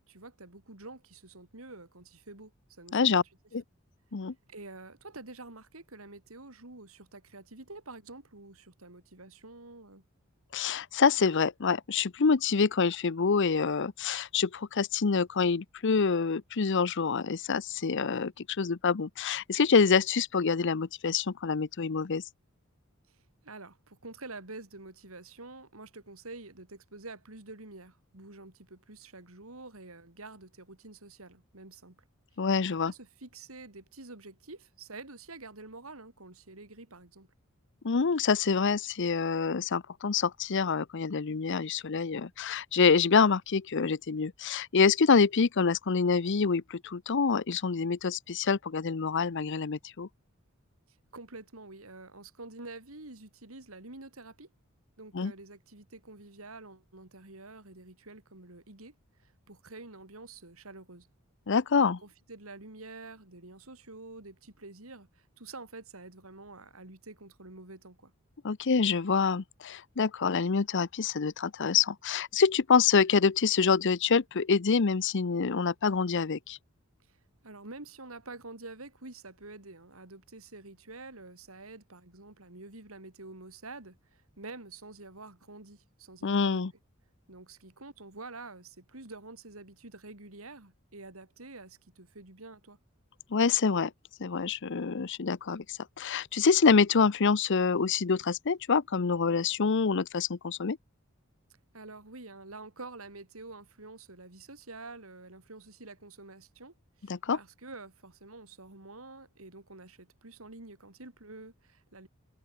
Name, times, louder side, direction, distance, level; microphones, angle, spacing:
voice 1, 0.1-3.3 4.5-10.0 23.1-32.0 32.8-37.3 51.1-54.5 55.0-58.9 59.2-61.1 61.8-68.1 77.1-77.2 77.4-86.6 87.3-92.8 101.7-112.1, right 3 dB, 85° right, 3.8 m, -48 dB
voice 2, 2.9-3.2 3.5-3.6 4.1-4.3 10.5-22.2 32.4-32.9 37.8-50.1 55.1-55.3 61.5-62.0 68.4-76.6 86.2-86.7 93.3-93.9 94.2-100.8 107.1-107.4, left 5 dB, 60° left, 0.7 m, -26 dB
head